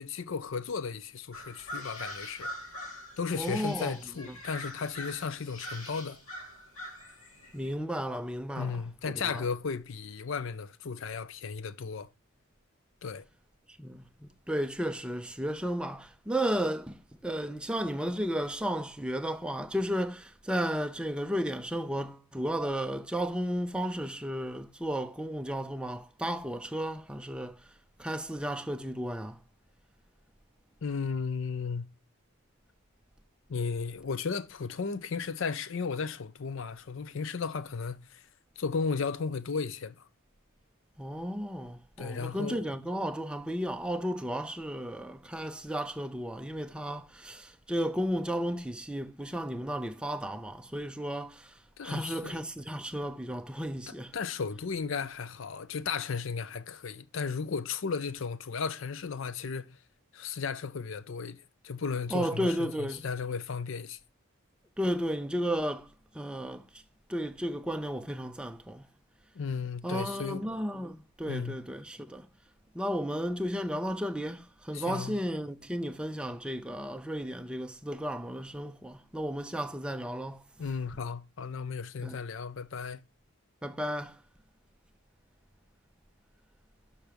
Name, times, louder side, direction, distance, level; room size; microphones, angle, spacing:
voice 1, 0.0-2.5 3.2-6.2 8.6-12.1 13.0-13.2 30.8-31.9 33.5-38.2 38.6-40.1 42.0-42.7 51.8-52.4 53.9-59.8 60.1-64.0 69.3-70.5 71.3-71.6 74.7-75.2 80.6-83.0, left 5 dB, 60° left, 0.5 m, -35 dB
sound 1, 1.3-7.7, left 1 dB, 75° left, 2.4 m, -43 dB
voice 2, 3.3-4.0 4.3-4.4 7.5-8.8 9.2-9.4 13.7-27.7 28.0-29.4 41.0-54.1 62.1-63.0 64.8-66.8 67.1-68.9 69.8-72.3 72.7-80.4 82.0-82.2 83.6-84.2, equal, 5° right, 0.5 m, -34 dB
6.0 x 5.7 x 5.1 m
head